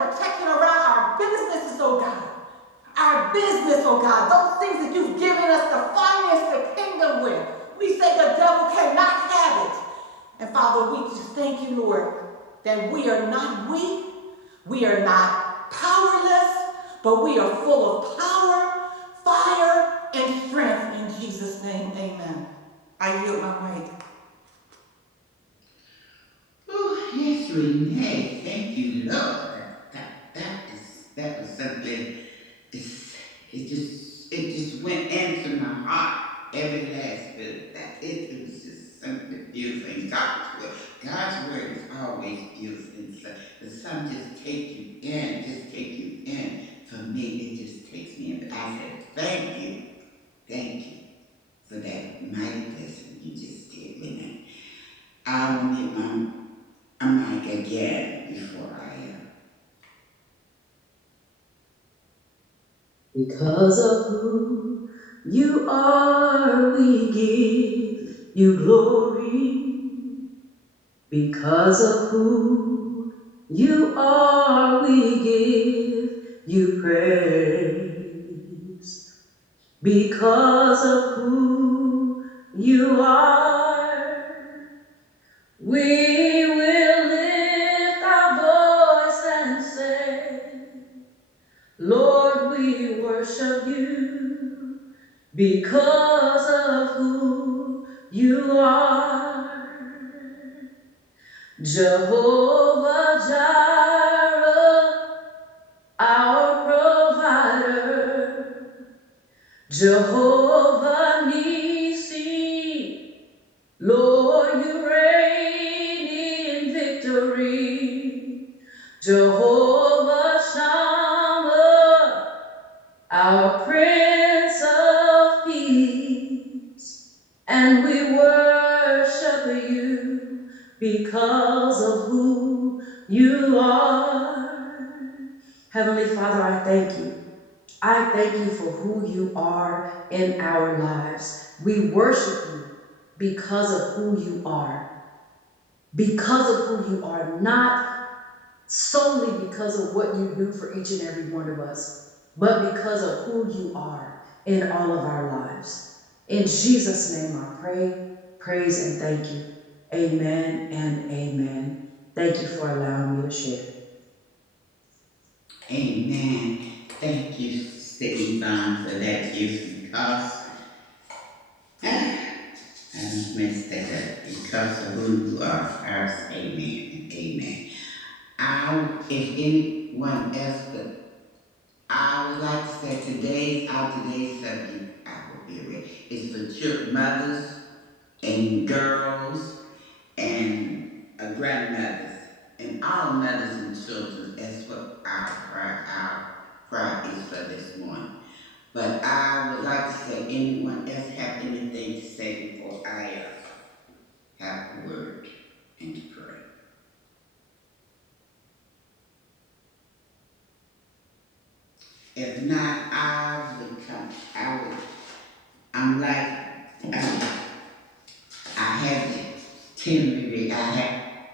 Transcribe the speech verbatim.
Protection around our businesses, oh God. Our business, oh God. Those things that you've given us to finance the kingdom with. We say the devil cannot have it. And Father, we just thank you, Lord, that we are not weak. We are not powerless, but we are full of power, fire, and strength. In Jesus' name, amen. I yield my mic. Oh, yes, Renee. Thank you, Lord. That, that, is, that was something, it's, it, just, it just went into my heart, every last bit of that. It, it was just something beautiful. And God's word, God's word is always beautiful. And so, the sun just takes you in, just take you in. For me, it just takes me in. But I said, thank you, thank you for that mighty blessing you just did, Renee. I'll mute my, my mic again before I am. Because of who you are, we give you glory. Because of who you are, we give you praise. Because of who you are, we will lift our voice and say, Lord, we worship you because of who you are. Jehovah Jireh, our provider. Jehovah Nissi, Lord, you reign in victory. Jehovah Shammah, our Prince of Peace, and we worship you because of who you are. Heavenly Father, I thank you. I thank you for who you are in our lives. We worship you because of who you are. Because of who you are, not solely because of what you do for each and every one of us, but because of who you are in all of our lives. In Jesus' name I pray, praise, and thank you. Amen and amen. Thank you for allowing me to share. Amen. Thank you, Sister Yvonne, for that gift, because ah, I don't mess that up, because of who you are. First, amen and amen. I, if anyone else, but I would like to say today's, our today's subject, I will be ready, is for children, mothers and girls and uh, grandmothers and all mothers and children. That's what our cry, our cry is for this morning. But I would like to say, anyone else have anything to say before I uh, have a word and to pray? If not, I would come. I would. I'm like, um, I have it. Timothy, I have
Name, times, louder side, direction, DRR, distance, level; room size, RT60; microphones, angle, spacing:
voice 1, 0.0-2.3 2.9-7.4 7.7-9.7 10.4-12.1 12.6-13.9 14.7-15.3 15.7-16.5 17.0-18.7 19.3-19.9 20.1-22.5 23.0-23.8, right 2 dB, 55° right, 0 dB, 0.5 m, -20 dB
voice 2, 26.7-29.6 29.9-30.0 30.3-36.1 36.5-38.7 39.0-48.9 49.2-49.7 50.5-50.9 51.7-55.0 55.2-56.2 57.0-59.2 165.7-170.6 171.1-171.2 171.8-172.4 172.8-178.1 178.4-179.6 179.9-180.8 181.9-184.8 185.0-187.5 188.2-189.5 189.8-190.8 191.2-192.1 192.6-196.2 196.7-203.3 204.4-205.3 205.8-206.2 212.2-215.2 215.7-216.3 216.8-217.5 218.3-220.8, equal, 65° left, -7 dB, 1.3 m, -28 dB
voice 3, 63.1-64.8 65.2-70.3 71.1-73.0 73.5-76.1 76.5-78.9 79.8-82.1 82.5-84.6 85.6-91.0 91.8-94.8 95.3-97.8 98.1-100.7 101.3-104.9 106.0-108.7 109.7-112.9 113.8-118.4 118.7-122.2 123.1-126.9 127.5-130.4 130.8-135.3 135.7-137.1 137.8-139.8 140.1-141.3 141.6-142.7 143.2-144.8 145.9-147.7 148.7-151.8 152.4-154.1 154.5-155.8 156.3-157.9 158.4-159.5 159.9-161.7 162.2-163.6, equal, 5° left, -7 dB, 0.6 m, -20 dB
4.6 x 2.3 x 3.0 m, 1.5 s
head